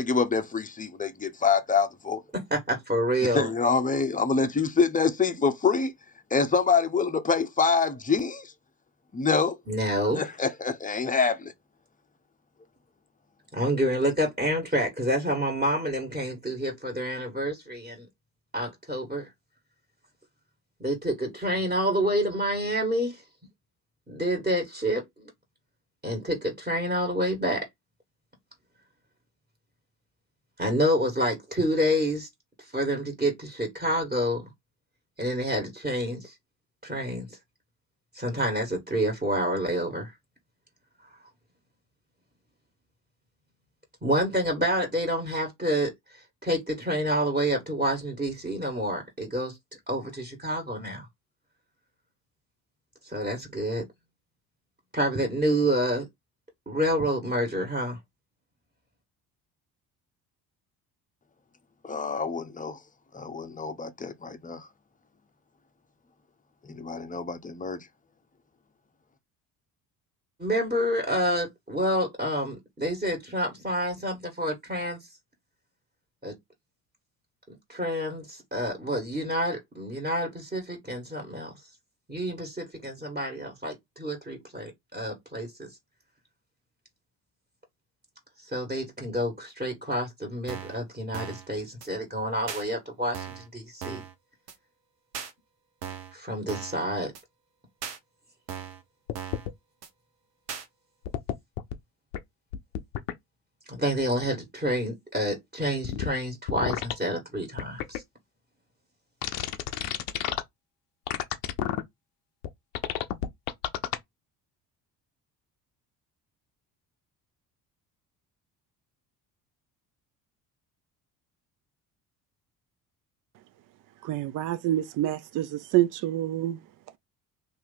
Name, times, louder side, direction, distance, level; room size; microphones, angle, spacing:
voice 1, 0.0-2.2 3.2-5.9 6.3-8.5 9.1-9.6 10.1-11.5 61.8-62.8 63.1-64.7 66.6-67.8, left 5 dB, 15° left, 0.7 m, -26 dB
voice 2, 2.5-3.5 9.7-10.2 13.5-18.1 18.5-19.3 20.8-23.2 24.1-25.3 26.0-27.6 30.6-32.3 32.7-34.5 35.2-36.3 36.8-37.4 38.1-40.1 44.0-45.9 46.4-49.6 49.9-51.1 53.0-53.8 54.9-56.0 56.7-58.0 70.4-75.0 76.2-76.4 77.7-81.5 82.1-85.7 88.4-94.0 96.1-97.1 103.7-108.0, equal, 15° right, 1.5 m, -28 dB
sound 1, 90.5-90.8 91.1-91.5 91.8-91.9 92.5-92.6 93.1-93.5 93.8-94.1 94.5-94.6 95.1-95.3 95.8-96.1 96.5-96.8 97.1-97.2 97.8-98.0 98.5-98.8 99.1-99.5 99.8-99.9 100.5-100.7, right 8 dB, 85° right, 0.8 m, -38 dB
sound 2, 99.1-99.5 101.0-101.7 102.1-102.2 102.5-103.1 105.8-106.1 106.5-106.9 107.6-108.0 109.2-110.4 111.1-111.8 112.4-112.5 112.7-114.0, left 11 dB, 75° left, 0.6 m, -30 dB
voice 3, 124.0-126.6, right 14 dB, 45° right, 0.5 m, -27 dB
2.8 x 2.7 x 3.8 m
hypercardioid pair, 55°, 49 cm